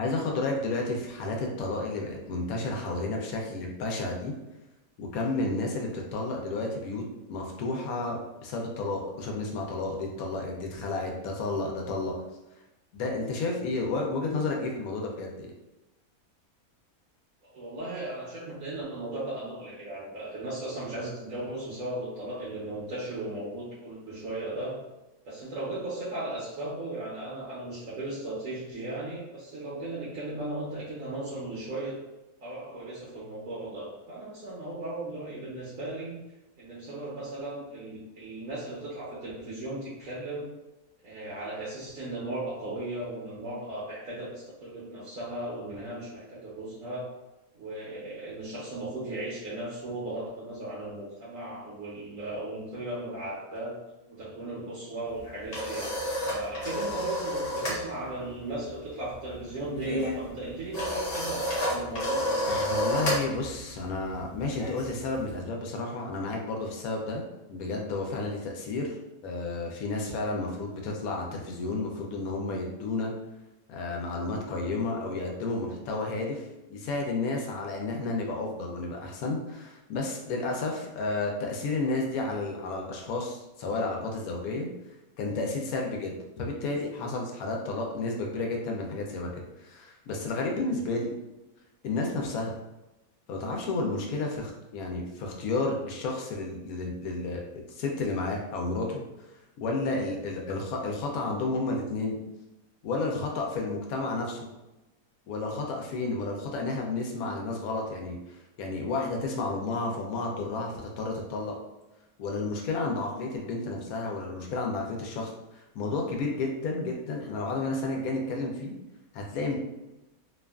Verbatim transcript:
عايز اخد رايك دلوقتي في حالات الطلاق اللي بقت منتشره حوالينا بشكل بشع دي، وكم من الناس اللي بتطلق دلوقتي بيوت مفتوحه بسبب الطلاق. عشان بنسمع طلاق، دي اتطلقت، دي اتخلعت، ده طلق، ده طلق. ده انت شايف ايه؟ و- وجهة نظرك ايه في الموضوع ده بجد ايه؟ والله انا شايف مبدئيا ان الموضوع بقى مقلق، يعني بقت الناس اصلا مش عايزه تتجوز بسبب الطلاق اللي منتشر وموجود كل شويه ده. بس انت لو جيت بصيت على اسبابه، يعني انا انا مش خبير استراتيجي يعني، بس لو جينا نتكلم انا وانت اكيد هنوصل لشويه اراء كويسه في الموضوع ده. فانا مثلا هقول اول راي بالنسبه لي ان بسبب مثلا ال... الناس اللي بتطلع في التلفزيون تتكلم آه، على اساس ان المراه قويه وان المراه محتاجه تستقل بنفسها وانها مش محتاجه جوزها، وإن الشخص المفروض يعيش لنفسه بغض النظر عن المجتمع وال- والقيم والعادات وتكوين الأسرة والحاجات دي. فأكيد أنت برضه بتسمع عن الناس اللي بتطلع في التلفزيون دي، فأنت اديني بقى وجهتك عن الموضوع ده شوية. والله بص، انا ماشي، انت قلت السبب من الاسباب، بصراحه انا معاك برضه في السبب ده. بجد هو فعلا ليه تاثير. آه، في ناس فعلا المفروض بتطلع على التلفزيون، المفروض ان هم يدونا آه، معلومات قيمة أو يقدموا محتوى هادف يساعد الناس على إن إحنا نبقى أفضل ونبقى أحسن. بس للأسف آه، تأثير الناس دي على على الأشخاص سواء العلاقات الزوجية كان تأثير سلبي جدا، فبالتالي حصل حالات طلاق نسبة كبيرة جدا من حاجات زي ما كده. بس الغريب بالنسبة لي الناس نفسها ما تعرفش هو المشكلة في اخ- يعني في اختيار الشخص لل- لل- لل- للست اللي معاه أو مراته، ولا ال- ال- الخ- الخطأ عندهم هما الاتنين، ولا الخطأ في المجتمع نفسه، ولا الخطأ فين، ولا الخطأ إن إحنا بنسمع للناس غلط يعني. يعني واحدة تسمع لأمها فأمها تضرها فتضطر تتطلق، ولا المشكلة عند عقلية البنت نفسها، ولا المشكلة عند عقلية الشخص. موضوع كبير جدا جدا، احنا لو قعدنا هنا سنة الجاية نتكلم فيه هتلاقي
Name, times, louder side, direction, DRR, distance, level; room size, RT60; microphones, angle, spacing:
voice 1, 0.0-4.3 5.0-7.0 7.3-12.1 12.9-15.5 62.5-67.2 67.5-69.0 69.2-73.1 73.7-76.4 76.7-84.7 85.2-91.1 91.8-92.5 93.3-97.4 97.7-99.0 99.6-102.2 102.8-104.5 105.3-111.5 112.2-118.7 119.1-119.6, left 3 dB, 75° left, 0 dB, 1.0 m, -31 dB
voice 2, 17.4-24.8 25.3-32.0 32.4-36.2 36.6-40.5 41.0-47.1 47.5-55.9 56.2-62.5, right 1 dB, 65° right, -8 dB, 1.0 m, -36 dB
sound 1, 55.1-57.8 58.1-58.4 58.7-65.3, equal, 50° left, 0.4 m, -31 dB
2.8 x 2.4 x 2.2 m, 1.0 s
omnidirectional pair, 1.6 m